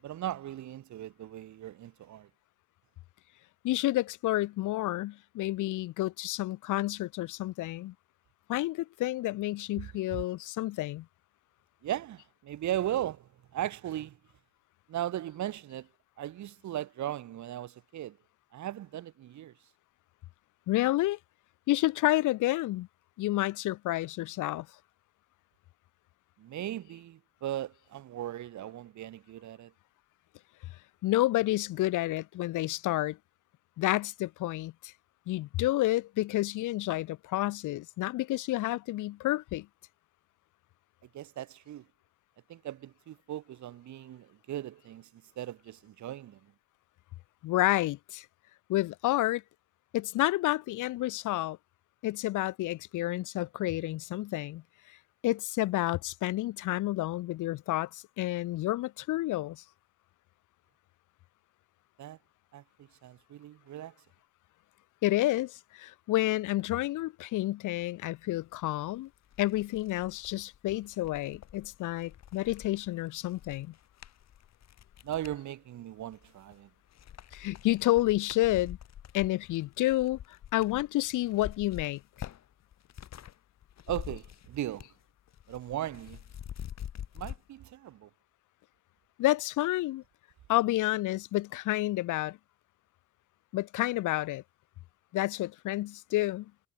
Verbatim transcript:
but I'm not really into it the way you're into art. You should explore it more. Maybe go to some concerts or something. Find the thing that makes you feel something. Yeah, maybe I will. Actually, now that you mention it, I used to like drawing when I was a kid. I haven't done it in years. Really? You should try it again. You might surprise yourself. Maybe, but I'm worried I won't be any good at it. Nobody's good at it when they start. That's the point. You do it because you enjoy the process, not because you have to be perfect. I guess that's true. I think I've been too focused on being good at things instead of just enjoying them. Right. With art, it's not about the end result, it's about the experience of creating something. It's about spending time alone with your thoughts and your materials. That actually sounds really relaxing. It is. When I'm drawing or painting, I feel calm. Everything else just fades away. It's like meditation or something. Now you're making me want to try it. You totally should. And if you do, I want to see what you make. Okay, deal. But I'm warning you, it might be terrible. That's fine. I'll be honest, but kind about but kind about it. That's what friends do.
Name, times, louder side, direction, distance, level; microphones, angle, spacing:
voice 1, 0.0-2.3 10.1-10.2 11.8-14.2 14.9-15.9 16.2-18.2 18.5-19.5 26.4-29.7 41.1-41.8 42.5-45.1 45.4-46.4 62.0-62.2 62.5-62.6 63.0-63.9 75.0-76.7 83.9-84.9 85.5-86.2 87.1-88.1, right 12 dB, 70° right, 1.5 m, -37 dB
voice 2, 3.6-7.9 8.5-11.1 20.7-21.2 21.7-22.9 23.2-24.7 31.0-33.2 33.8-34.9 35.3-39.7 47.4-48.3 48.7-49.4 49.9-51.6 52.0-54.6 55.2-59.6 65.0-69.1 69.4-73.7 77.3-78.8 79.1-80.2 80.5-82.3 89.2-90.0 90.5-92.4 93.5-94.4 95.1-96.5, left 16 dB, 80° left, 0.9 m, -30 dB
sound 1, 68.7-68.8 69.3-75.4 76.0-76.6 76.9-83.4 83.6-85.0 85.3-87.4, left 10 dB, 60° left, 2.7 m, -46 dB
cardioid pair, 90°, 30 cm